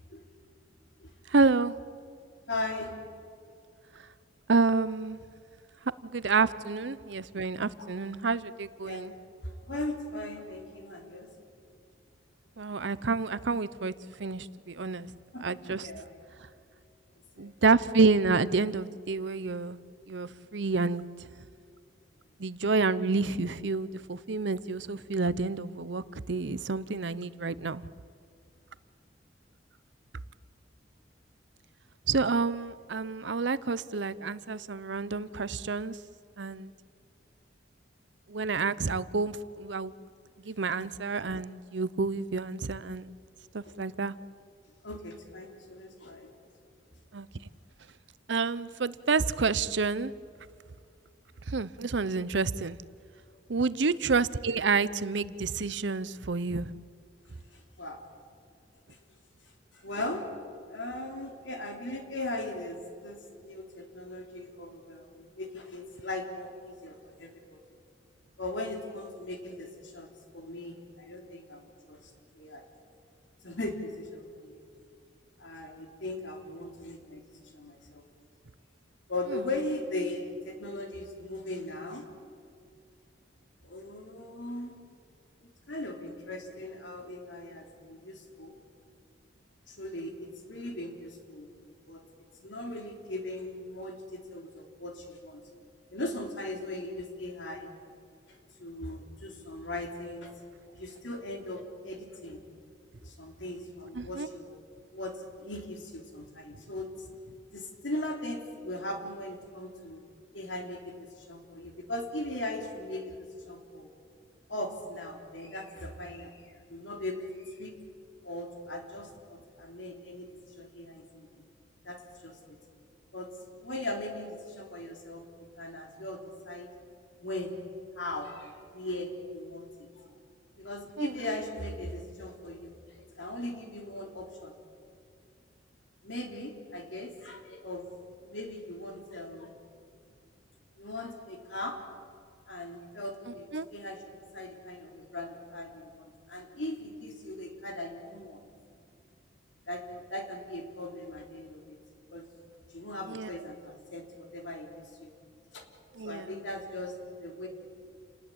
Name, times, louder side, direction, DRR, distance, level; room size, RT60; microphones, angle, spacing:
voice 1, 1.3-1.7 4.5-5.2 6.0-9.1 12.6-15.1 15.4-15.9 17.4-19.8 20.1-21.0 22.4-27.8 32.1-36.0 36.4-36.7 38.3-39.9 40.4-43.1 43.5-44.1 47.1-47.3 48.3-50.1 51.5-52.8 53.5-56.7 79.3-79.4 103.9-104.3 131.0-131.1 143.5-143.7 153.1-153.3 155.9-156.3, right 4 dB, 70° right, 17 dB, 0.7 m, -29 dB
voice 2, 2.5-3.0 7.8-7.9 8.8-9.1 9.4-11.3 15.3-16.2 17.4-17.5 43.6-43.8 44.8-46.4 53.8-53.9 57.5-58.0 59.7-67.6 68.4-72.7 73.4-74.6 75.4-78.1 79.1-82.1 83.6-84.8 85.4-88.5 89.7-91.5 91.9-92.0 92.4-95.4 95.9-97.7 98.3-100.4 100.8-102.4 103.0-104.6 104.9-107.1 107.5-110.1 110.3-113.9 114.5-117.8 118.2-121.4 121.8-122.6 123.1-123.3 123.6-125.3 125.6-126.7 127.2-127.5 128.0-130.1 130.6-134.5 136.0-137.9 138.2-139.6 140.8-141.8 142.5-144.0 144.3-148.5 149.7-151.8 152.1-152.3 152.7-155.1 155.5-155.7 156.0-157.0 157.2-157.5, left 1 dB, 75° left, 4 dB, 3.7 m, -39 dB
29.0 x 19.5 x 8.8 m, 2.3 s
head